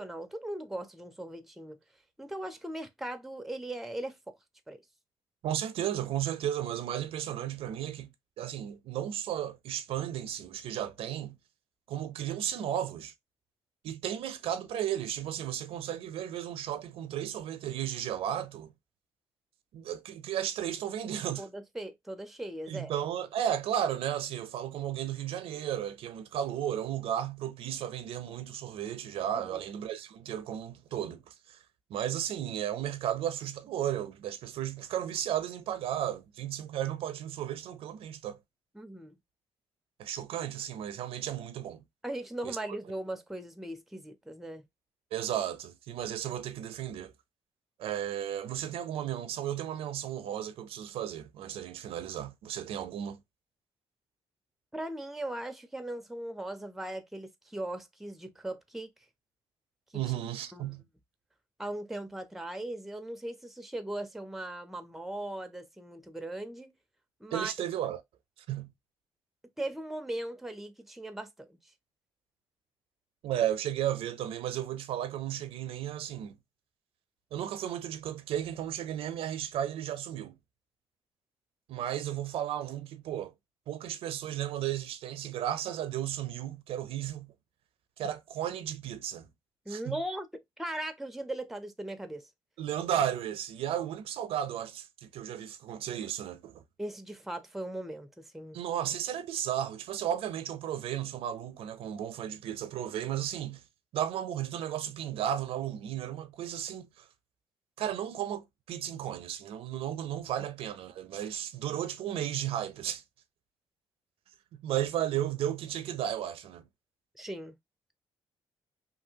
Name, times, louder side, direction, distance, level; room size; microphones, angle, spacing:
voice 1, 0.0-1.8 2.2-4.4 4.7-4.8 21.4-22.9 29.3-29.6 38.7-39.2 42.0-44.6 54.7-58.9 59.9-60.0 60.5-60.8 61.6-66.7 67.2-67.5 69.6-71.6 89.7-92.3 96.8-98.6 117.1-117.6, right 1 dB, 5° right, 0.5 m, -39 dB
voice 2, 5.4-11.4 11.9-13.1 13.8-18.7 19.7-21.5 22.7-31.6 31.9-38.4 40.0-41.9 42.4-42.6 45.1-47.1 47.8-53.2 59.9-60.8 67.3-68.0 68.5-68.7 73.2-76.4 77.3-80.4 81.7-83.3 83.7-87.3 88.0-89.3 89.7-90.0 92.6-96.6 98.5-103.6 103.9-107.1 107.8-113.0 114.5-116.6, right 10 dB, 80° right, 0.5 m, -34 dB
2.8 x 2.6 x 2.7 m
cardioid pair, 120°, 10 cm